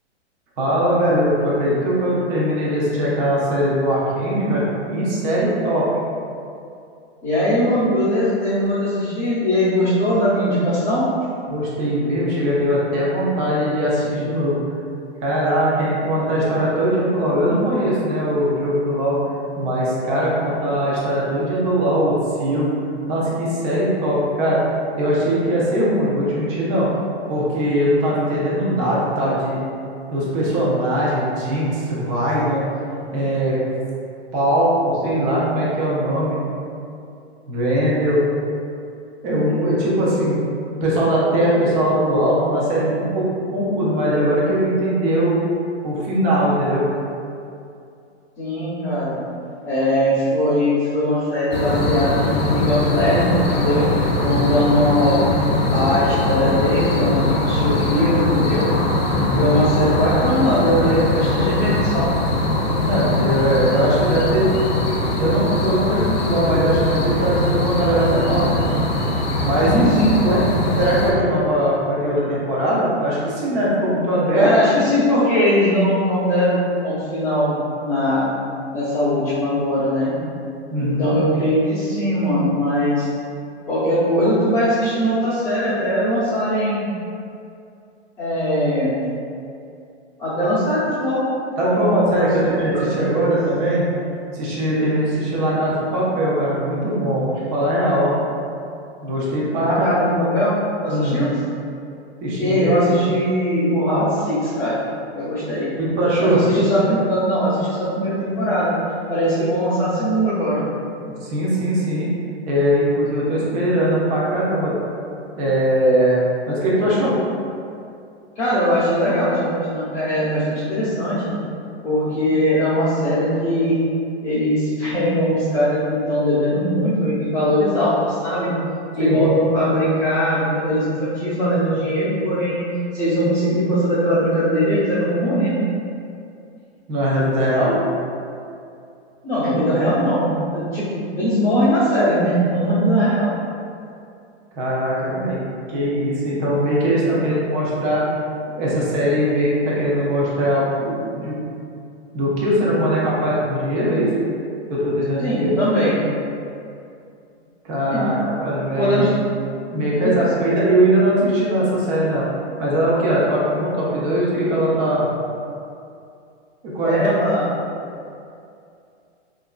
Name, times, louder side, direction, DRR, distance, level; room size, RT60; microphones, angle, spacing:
voice 1, 0.6-4.7 4.9-5.9 11.5-14.6 15.2-19.2 19.5-22.7 23.1-24.6 25.0-26.9 27.3-29.6 30.1-32.6 33.1-33.6 34.3-36.4 37.5-38.2 39.2-40.4 40.8-45.4 45.8-46.9 54.2-54.5 59.2-59.6 62.8-64.5 65.2-68.6 69.4-69.9 70.3-70.4 70.8-74.5 80.7-81.1 91.6-93.8 94.3-98.2 99.0-99.9 100.9-101.3 102.2-102.7 105.8-106.4 111.2-112.1 112.5-114.7 115.4-116.2 116.5-117.2 129.0-129.2 136.9-137.8 144.6-145.4 145.7-148.1 148.6-151.4 152.1-154.1 154.7-155.8 157.6-159.1 159.7-162.2 162.6-165.1 166.7-167.1, right 1 dB, 20° right, -6 dB, 0.5 m, -20 dB
voice 2, 7.2-11.1 48.4-49.2 49.6-53.9 54.2-55.2 55.7-58.7 59.4-62.1 69.6-70.6 74.3-77.6 77.8-78.3 78.7-80.1 80.8-83.1 83.7-86.9 88.2-88.9 90.2-91.3 91.6-92.3 92.7-93.3 99.6-101.3 102.4-104.8 105.1-105.7 106.2-108.7 109.1-110.6 118.4-121.3 121.8-123.8 124.2-128.5 128.9-132.6 132.9-135.6 139.2-143.3 155.2-156.0 157.9-158.1 158.8-159.1 159.9-160.5 166.8-167.5, equal, 20° left, -14 dB, 0.7 m, -20 dB
sound 1, 51.5-71.1, left 1 dB, 60° left, 0.6 m, -21 dB
2.7 x 2.5 x 2.3 m, 2.5 s
hypercardioid pair, 135°, 34 cm